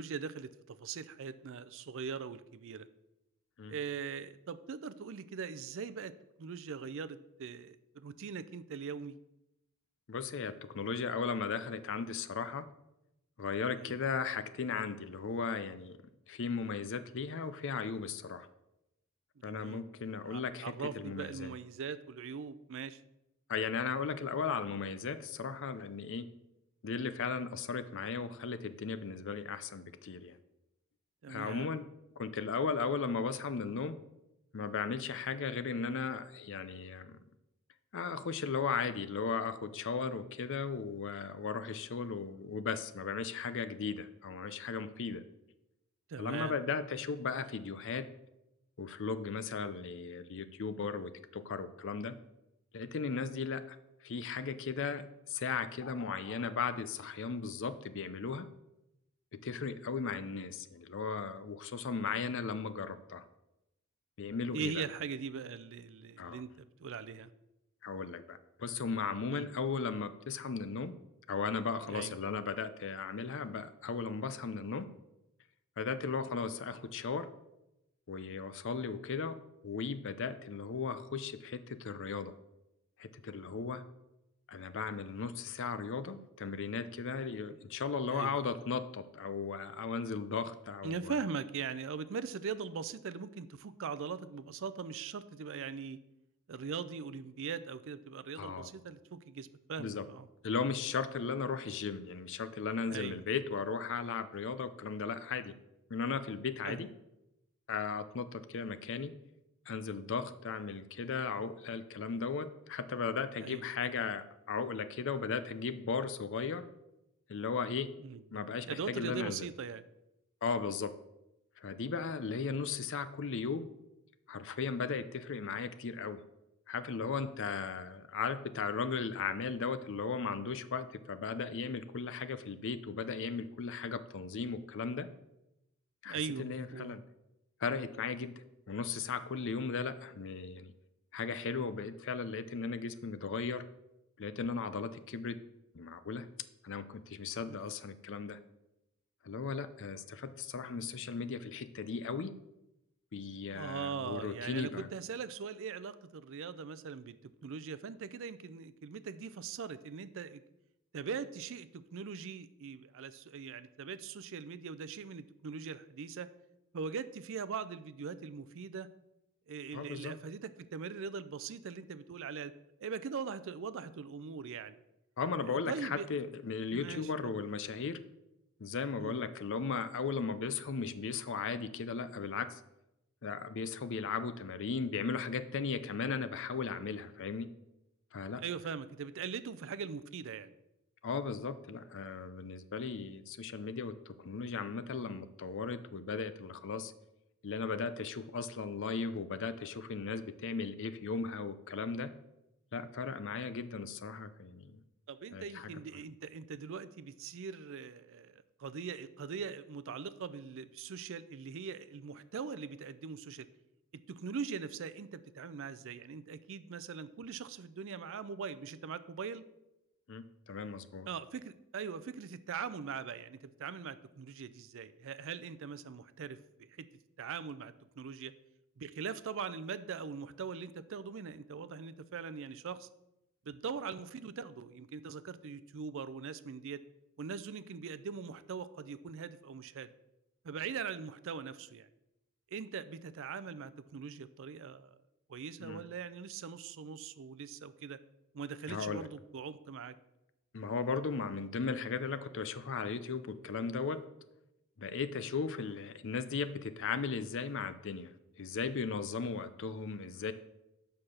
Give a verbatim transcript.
التكنولوجيا دخلت في تفاصيل حياتنا الصغيرة والكبيرة. إمم. آآ طب تقدر تقول لي كده إزاي بقى التكنولوجيا غيّرت آه، روتينك أنت اليومي؟ بُص، هي التكنولوجيا أول لمّا دخلت عندي الصراحة، غيّرت كده حاجتين عندي، اللي هو يعني في مميزات ليها وفيها عيوب الصراحة، فأنا جميل. ممكن أقول ع لك حتّة عرّفني بقى المميزات. المميزات والعيوب، ماشي. آه، يعني أنا هاقول لك الأول على المميزات الصراحة، لإن إيه، دي اللي فعلًا أثّرت معايا وخلّت الدنيا بالنسبة لي أحسن بكتير يعني. تمام. عمومًا كنت الأول أول لمّا باصحى من النوم، ما باعملش حاجة غير إن أنا يعني آه، أخُش اللي هو عادي، اللي هو آخُد shower وكده و وأروح الشغل و وبس، ما باعملش حاجة جديدة أو ما باعملش حاجة مفيدة. فلمّا تمام. بدأت أشوف بقى فيديوهات وvlog مثلًا ل ليوتيوبر وتيكتوكر والكلام ده، لقيت إن الناس دي لأ، في حاجة كده ساعة كده معيّنة بعد الصحيان بالضبط بيعملوها، بتفرق أوي مع الناس، يعني اللي هو وخصوصًا معايا أنا لمّا جرّبتها. بيعملوا إيه إيه هي بقى؟ الحاجة دي بقى اللي اللي اللي آه. أنت بتقول عليها؟ هاقول لك بقى، بُص هم عمومًا إمم. أول لمّا بتصحى من النوم أو أنا بقى خلاص أيوه. اللي أنا بدأت أعملها ب أول لمّا باصحى من النوم، بدأت اللي هو خلاص آخد shower و وأصلّي وكده، وبدأت اللي هو أخُش في حتّة الرياضة، حتّة اللي هو أنا باعمل نُص ساعة رياضة، تمرينات كده ي إن شاء الله اللي هو أيوه. أقعد أتنطّط أو أو أنزل ضغط أنا أو فاهمك يعني، آه، بتمارس الرياضة البسيطة اللي ممكن تفُك عضلاتك ببساطة، مش شرط تبقى يعني رياضي أولمبياد أو كده، بتبقى الرياضة آه. البسيطة اللي تفُك جسمك، فاهمك بالضبط، آه. اللي هو مش شرط اللي أنا أروح الgym يعني مش شرط اللي أنا أنزل من أيوه. البيت وأروح ألعب رياضة والكلام ده، لأ عادي، من وأنا في البيت فاهم. عادي آآ أتنطط كده مكاني، أنزل ضغط، أعمل كده، عُقلة، الكلام دوّة، حتى بدأت أجيب أيوه. حاجة عُقلة كده وبدأت أجيب بار صغير، اللي هو إيه، إمم. ما أبقاش أدوات محتاج اللي رياضية أنا أنزل. بسيطة يعني. آه بالضبط، فدي بقى اللي هي النُص ساعة كل يوم حرفيًا بدأت تفرق معايا كتير أوي، عارف اللي هو أنت عارف بتاع الراجل الأعمال دوّة اللي هو ما عندوش وقت، فبدأ يعمل كل حاجة في البيت وبدأ يعمل كل حاجة بتنظيم والكلام ده، حسيت أيوه إن هي مفهوم. فعلًا فرقت معايا جدًا، ونُص ساعة كل يوم ده لأ، م يعني حاجة حلوة، وبقيت فعلًا لقيت إن أنا جسمي متغيّر، لقيت إن أنا عضلاتي كبرت، معقولة! أنا ما كنتش مصدّق أصلًا الكلام ده، فاللي هو لأ، استفدت الصراحة من السوشيال ميديا في الحتّة دي أوي، وي آه، يعني وروتيني أنا بقى كنت هاسألك سؤال إيه علاقة الرياضة مثلًا بالتكنولوجيا، فأنت كده يمكن كلمتك دي فسّرت إن أنت ك تابعت شيء تكنولوجي ي على الس يعني تابعت السوشيال ميديا وده شيء من التكنولوجيا الحديثة، فوجدت فيها بعض الفيديوهات المفيدة آآ آه ال اللي بالضبط. أفادتك في التمارين الرياضة البسيطة اللي أنت بتقول عليها دي، يبقى كده وضحت وضحت الأمور يعني. آه، ما أنا آآ باقول لك طيب ي حد من ماشي. اليوتيوبر والمشاهير زي ما باقول إمم. لك اللي هم أول لمّا بيصحوا مش بيصحوا عادي كده لأ، بالعكس، لأ بيصحوا بيلعبوا تمارين، بيعملوا حاجات تانية كمان أنا باحاول أعملها فاهمني؟ فلأ، أيوه فاهمك، أنت بتقلّدهم في الحاجة المفيدة يعني. آه بالضبط، لأ آآ بالنسبة لي السوشيال ميديا والتكنولوجيا عامةً لمّا اتطوّرت وبدأت اللي خلاص اللي أنا بدأت أشوف أصلًا لايف وبدأت أشوف الناس بتعمل إيه في يومها والكلام ده، لأ فرق معايا جدًا الصراحة يعني طب أنت بقت حاجة يمكن د كويسة. أنت أنت دلوقتي بتثير آآ قضية قضية متعلقة بال بالسوشيال اللي هي المحتوى اللي بتقدّمه السوشيال، التكنولوجيا نفسها أنت بتتعامل معاها إزاي؟ يعني أنت أكيد مثلًا كل شخص في الدنيا معاه موبايل، مش أنت معاك موبايل؟ إمم، تمام مضبوط. آه، فكرة أيوه، فكرة التعامل معاه بقى، يعني أنت بتتعامل مع التكنولوجيا دي إزاي؟ ه هل أنت مثلًا محترف في حتّة التعامل مع التكنولوجيا، بخلاف طبعًا المادة أو المحتوى اللي أنت بتاخده منها، أنت واضح إن أنت فعلًا يعني شخص بتدوّر على المفيد وتاخده، يمكن أنت ذكرت يوتيوبر وناس من ديّة، والناس دول يمكن بيقدّموا محتوى قد يكون هادف أو مش هادف، فبعيدًا عن المحتوى نفسه يعني، أنت بتتعامل مع التكنولوجيا بطريقة كويسة إمم، والّا يعني لسه نُص، نُص ولسه وكده وما دخلتش هاقول برضه لك. بعمق معاك؟ ما هو برضه ما من ضمن الحاجات اللي أنا كنت باشوفها على اليوتيوب والكلام دوّة، بقيت أشوف ال الناس ديّة بتتعامل إزاي مع الدنيا، إزاي بينظّموا وقتهم، إزاي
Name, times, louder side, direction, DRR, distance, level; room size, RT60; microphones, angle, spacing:
voice 1, 0.0-2.9 3.7-6.1 6.4-9.2 13.8-13.9 19.4-19.8 20.3-23.0 31.2-31.7 46.1-46.5 64.5-67.3 69.3-69.5 71.9-72.2 88.1-88.4 90.8-96.0 96.5-100.3 102.9-103.2 106.6-106.8 113.4-113.6 118.0-118.2 118.7-119.8 136.1-137.0 147.5-147.6 153.5-157.2 157.4-160.4 160.9-166.3 166.7-168.9 169.5-172.5 172.8-174.8 175.5-176.1 176.7-177.3 179.0-179.2 188.4-190.5 205.1-213.5 214.1-219.4 221.1-226.9 227.2-228.3 228.8-232.9 233.5-236.8 237.2-239.9 240.4-241.9 242.5-244.9 245.3-248.0 248.3-249.9, right 6 dB, 60° right, 14 dB, 0.4 m, -41 dB
voice 2, 10.1-12.6 13.4-16.0 16.3-18.5 19.4-21.5 23.5-26.3 26.8-30.4 31.3-31.8 32.2-34.0 34.5-37.2 37.9-45.2 46.2-48.1 48.8-52.2 52.7-53.8 54.0-58.5 59.3-63.2 64.2-64.8 66.2-66.4 67.8-70.9 71.3-74.9 75.8-77.3 78.1-79.4 79.6-82.3 83.0-83.8 84.5-91.1 98.4-98.7 99.8-100.1 100.4-105.6 105.9-106.9 107.7-109.1 109.7-116.6 117.3-117.9 118.3-119.5 120.4-120.9 121.6-123.7 124.3-126.2 126.7-135.1 136.0-137.0 137.6-140.7 141.1-143.6 144.2-145.4 145.7-146.3 146.6-148.4 149.2-152.3 153.1-154.9 169.7-170.1 175.2-178.0 178.6-182.6 183.2-187.5 188.1-188.4 191.0-196.9 197.4-202.1 202.7-204.8 205.3-205.7 220.1-221.1 245.6-245.8 248.7-249.1 250.5-254.0 254.8-260.3, left 5 dB, 60° left, 12 dB, 0.5 m, -36 dB
6.7 x 5.7 x 6.5 m, 0.88 s
head